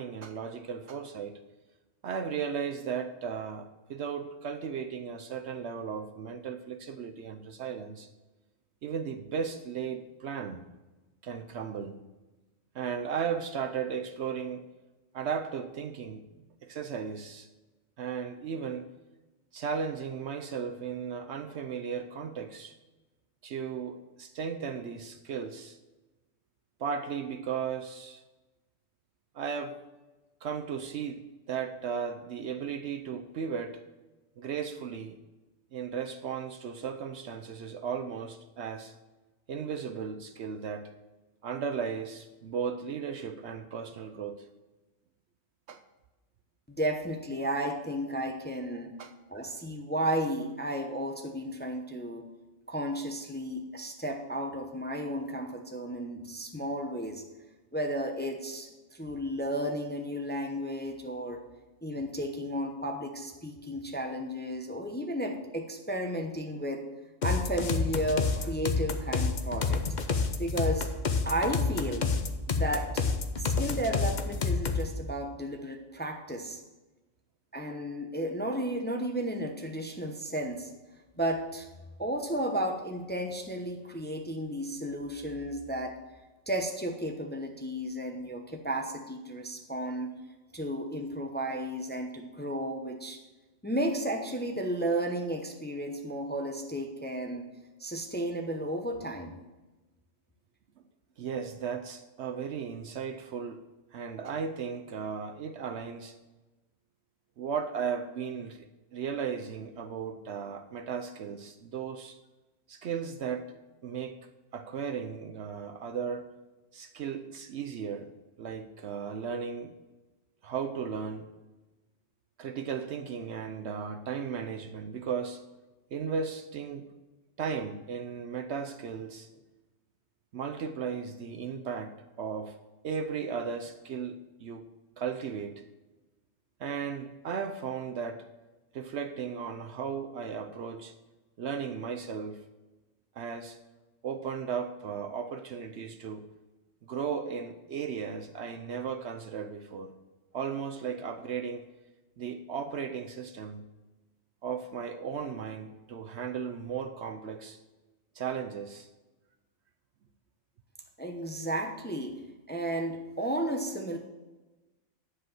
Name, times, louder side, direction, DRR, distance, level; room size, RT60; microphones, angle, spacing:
voice 1, 0.0-1.4 2.0-8.1 8.8-10.6 11.2-11.9 12.7-14.6 15.1-16.2 16.6-17.5 18.0-18.9 19.5-22.7 23.4-25.8 26.8-28.2 29.3-29.8 30.4-33.8 34.4-35.2 35.7-38.9 39.5-40.9 41.4-44.5 45.7-45.8 49.0-49.1 101.2-103.6 103.9-106.2 107.4-112.2 112.7-113.5 113.8-116.3 116.7-118.1 118.4-119.8 120.4-121.3 122.4-125.4 125.9-126.9 127.4-129.3 130.3-132.5 132.8-134.7 135.0-135.6 136.6-138.2 138.7-140.9 141.4-142.4 143.2-143.6 144.0-146.2 146.8-149.9 150.3-151.7 152.2-153.6 154.4-157.6 158.1-158.9, right 6 dB, 65° right, 9 dB, 0.8 m, -36 dB
voice 2, 46.7-48.9 49.3-52.3 52.7-57.2 57.7-61.4 61.8-66.8 67.2-69.8 70.4-70.9 71.2-72.1 72.5-73.1 73.4-76.6 77.5-80.7 81.2-81.7 82.0-86.0 86.5-90.1 90.5-93.2 93.6-97.5 97.8-99.4 161.0-162.2 162.5-164.0, right 1 dB, 10° left, 3 dB, 0.7 m, -33 dB
sound 1, 67.2-74.9, left 4 dB, 45° left, 0.7 m, -28 dB
10.5 x 4.9 x 7.6 m, 1.1 s
omnidirectional pair, 1.3 m